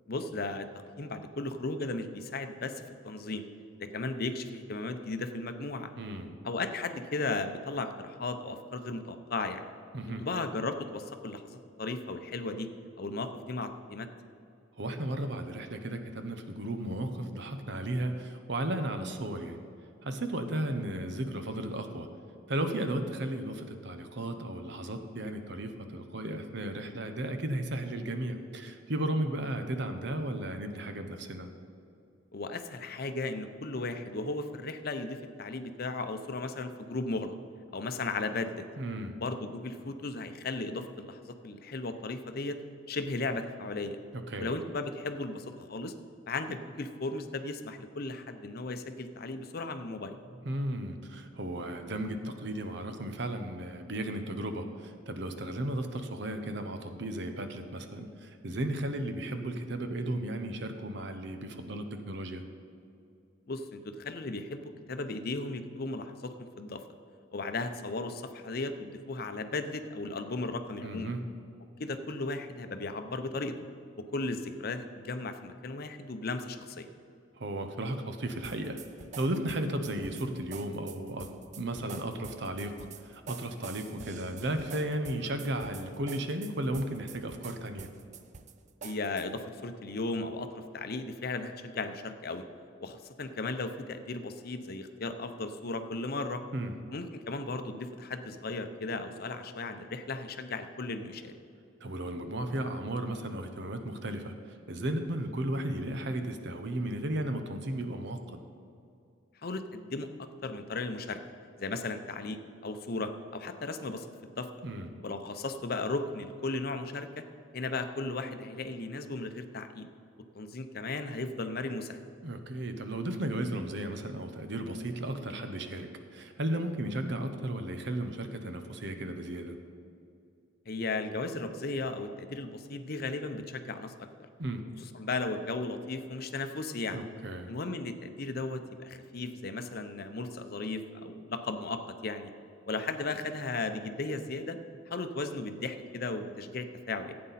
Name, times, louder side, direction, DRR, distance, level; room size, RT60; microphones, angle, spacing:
voice 1, 0.1-0.7 1.0-3.4 3.8-5.9 6.4-9.6 10.2-12.7 13.0-14.1 32.3-37.3 37.7-38.7 39.2-42.6 42.9-44.0 44.4-45.9 46.3-50.2 63.5-66.8 67.3-71.1 71.8-73.5 74.0-76.9 88.8-92.4 92.8-96.4 96.9-101.3 109.4-111.2 111.6-112.4 112.6-114.5 115.0-117.2 117.5-119.9 120.3-122.0 130.7-133.9 134.8-137.0 137.5-142.3 142.7-144.6 144.9-147.1, left 3 dB, 50° left, 8 dB, 0.7 m, -36 dB
voice 2, 6.0-6.3 9.9-10.2 14.8-19.6 20.0-22.1 22.5-31.5 38.8-39.1 44.1-44.5 50.4-62.4 70.8-71.3 77.3-78.8 79.2-81.3 81.6-82.7 83.0-87.9 96.5-96.7 101.8-108.4 114.6-114.9 122.2-129.5 134.4-134.6 136.9-137.5, right 1 dB, 65° right, 7 dB, 0.9 m, -35 dB
sound 1, 78.4-89.5, right 6 dB, 40° right, 0.5 m, -48 dB
15.0 x 8.7 x 4.2 m, 2.5 s
head